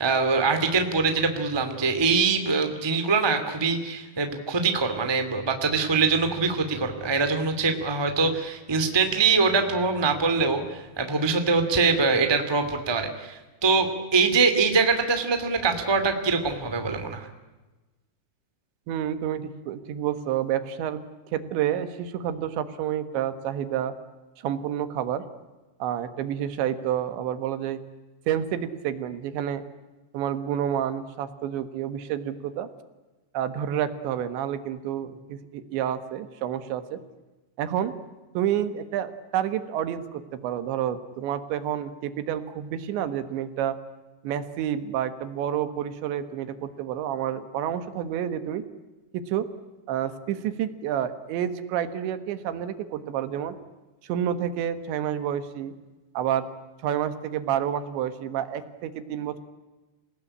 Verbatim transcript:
Article পড়ে যেটা বুঝলাম যে এই আহ, জিনিসগুলো না খুবই আহ, ক্ষতিকর, মানে বাচ্চাদের শরীরের জন্য খুবই ক্ষতিকর। এরা যখন হচ্ছে আহ, হয়তো ইনস্ট্যান্টলি ওটার প্রভাব না পড়লেও আহ, ভবিষ্যতে হচ্ছে আহ, এটার প্রভাব পড়তে পারে। তো এই যে এই জায়গাটাতে আসলে তাহলে কাজ করাটা কিরকম হবে বলে মনে হয়? হুম, তুমি ঠিক ঠিক বলছো। ব্যবসার ক্ষেত্রে শিশু খাদ্য সবসময় একটা চাহিদা সম্পূর্ণ খাবার, আহ, একটা বিশেষায়িত, আবার বলা যায় সেন্সিটিভ সেগমেন্ট, যেখানে তোমার গুণমান, স্বাস্থ্য ঝুঁকি ও বিশ্বাসযোগ্যতা আহ, ধরে রাখতে হবে, নাহলে কিন্তু কিছু ই- ইয়া আছে, সমস্যা আছে। এখন তুমি একটা টার্গেট অডিয়েন্স করতে পারো। ধরো তোমার তো এখন ক্যাপিটাল খুব বেশি না যে তুমি একটা মেসিভ বা একটা বড় পরিসরে তুমি এটা করতে পারো। আমার পরামর্শ থাকবে যে তুমি কিছু স্পেসিফিক এজ ক্রাইটেরিয়াকে সামনে রেখে করতে পারো, যেমন শূন্য থেকে ছয় মাস বয়সী, আবার ছয় মাস থেকে বারো মাস বয়সী, বা এক থেকে তিন বছর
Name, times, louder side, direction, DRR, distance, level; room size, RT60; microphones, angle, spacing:
voice 1, 0.0-17.3, right 4 dB, 10° right, 7 dB, 1.1 m, -23 dB
voice 2, 18.9-21.0 21.3-23.9 24.4-25.2 25.8-27.8 28.3-29.6 30.1-32.7 33.3-37.0 37.6-37.9 38.4-43.8 44.2-48.6 49.1-49.5 49.9-53.6 54.0-55.8 56.2-56.5 56.8-59.4, right 10 dB, 75° right, 11 dB, 3.7 m, -29 dB
28.0 x 18.0 x 9.9 m, 1.2 s
omnidirectional pair, 5.2 m